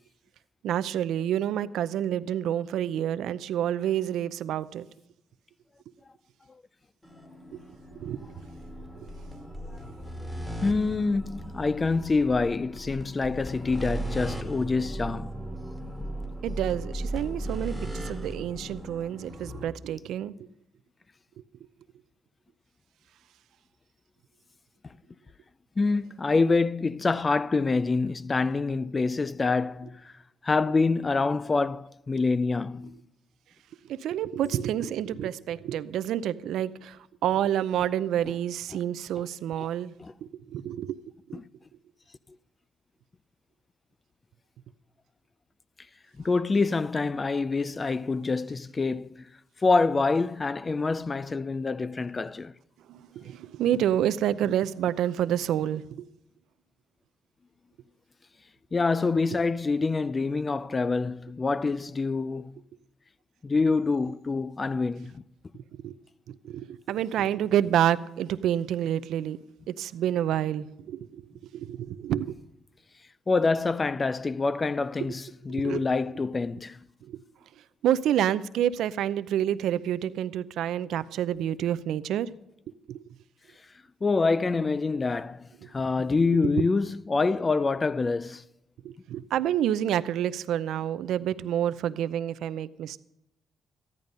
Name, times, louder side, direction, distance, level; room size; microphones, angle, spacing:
voice 1, 0.6-4.9 8.0-8.2 16.4-20.3 33.8-39.9 40.2-41.0 41.3-41.4 52.9-55.8 65.8-65.9 66.4-69.4 69.7-71.2 71.5-72.3 75.5-75.8 77.1-77.2 77.8-82.3 82.9-83.0 88.8-93.0, right 10 dB, 80° right, 0.5 m, -28 dB
sound 1, 7.0-19.7, right 1 dB, 10° left, 2.1 m, -37 dB
voice 2, 10.6-15.3 24.8-24.9 25.8-30.1 30.4-33.0 39.6-39.7 40.0-40.1 41.3-41.4 46.2-49.2 49.6-52.5 58.7-62.5 63.4-65.2 73.3-76.8 84.0-88.4, left 3 dB, 30° left, 0.5 m, -26 dB
14.0 x 10.5 x 5.3 m
cardioid pair, 90°, 0 cm